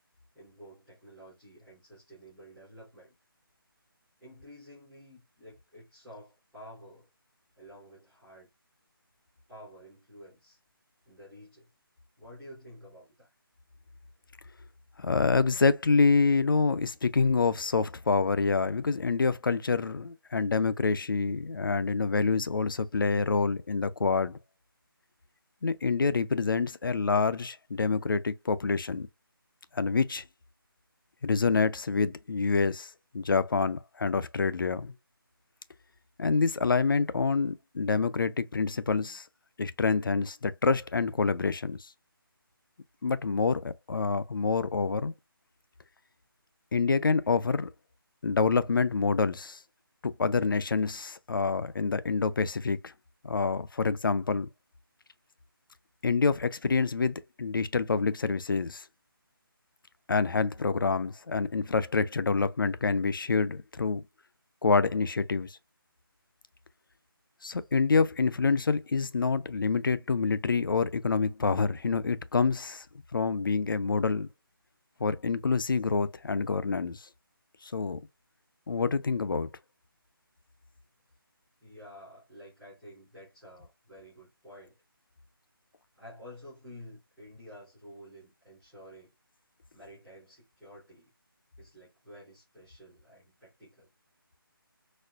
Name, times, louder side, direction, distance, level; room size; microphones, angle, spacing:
voice 1, 0.3-3.1 4.2-7.1 7.5-8.5 9.5-10.6 11.0-11.7 12.2-13.3 81.6-84.8 85.9-89.1 89.7-91.1 91.6-93.9, equal, ahead, 0.4 m, -51 dB
voice 2, 15.0-24.4 25.6-29.1 29.7-30.2 31.2-34.9 36.2-39.3 39.6-41.8 43.0-45.1 46.7-47.7 48.2-49.6 50.2-52.9 53.2-54.5 56.0-58.8 60.1-64.0 64.6-65.6 67.4-72.9 73.1-74.3 75.0-77.1 77.6-78.0 78.7-79.5, left 4 dB, 60° left, 0.4 m, -27 dB
4.2 x 2.4 x 2.3 m
figure-of-eight pair, 175°, 12 cm